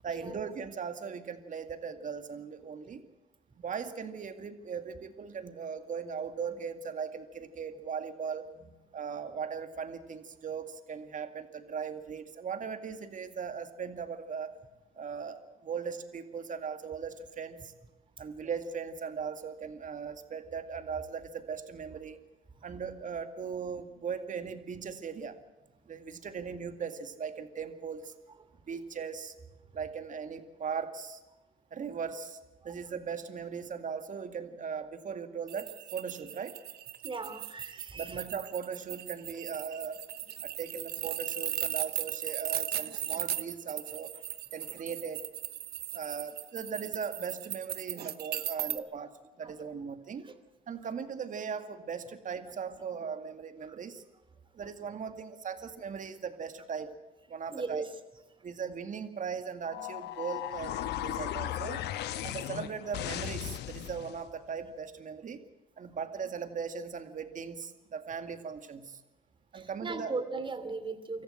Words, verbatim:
The indoor games also we can play that uh, girls only. Only boys can be every every people can uh, going outdoor games uh, like in cricket, volleyball, uh, whatever funny things, jokes can happen. The drive reads whatever it is. It is uh, uh, spent our uh, uh, oldest peoples and also oldest friends and village friends and also can uh, spread that and also that is the best memory and uh, to go into any beaches area they visited any new places like in temples, beaches, like in any parks, rivers. This is the best memories, and also you can uh, before you told that photo shoot, right? Yeah. That much of photo shoot can be uh, uh, taken the photo shoots and also share, uh, some small reels also can create it. Uh, that, that is the best memory in the whole uh, in the past. That is one more thing. And coming to the way of best types of uh, memory memories, there is one more thing. Success memory is the best type. One of the type Yes. is a winning prize and achieve goal uh, result also. And to celebrate the memories, that is the one of the type best memory. And birthday celebrations and weddings, the family functions. And coming to I the totally agree with you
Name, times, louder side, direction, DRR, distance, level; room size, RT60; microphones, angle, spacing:
voice 1, 0.0-3.0 3.6-8.5 8.9-14.5 15.0-17.7 18.2-22.2 22.6-25.4 25.9-28.1 28.7-29.3 29.7-31.2 31.7-32.4 32.6-36.6 37.9-40.0 40.4-44.1 44.5-45.3 45.9-49.1 49.4-50.3 50.7-54.0 54.5-56.9 57.3-57.8 58.4-61.8 62.2-65.4 65.8-69.0 69.5-70.1, right 6 dB, 45° right, 9 dB, 2.2 m, -38 dB
sound 1, 35.5-48.8, right 12 dB, 65° right, 1.1 m, -37 dB
voice 2, 37.0-38.2 48.0-48.1 48.7-48.9 49.4-49.5 50.2-50.3 53.7-53.8 57.5-57.9 69.5-71.2, right 3 dB, 25° right, 10 dB, 2.8 m, -38 dB
sound 2, 59.7-64.2, left 12 dB, 70° left, 1.1 m, -36 dB
25.5 x 14.0 x 7.8 m, 1.2 s
supercardioid pair, 70°, 18 cm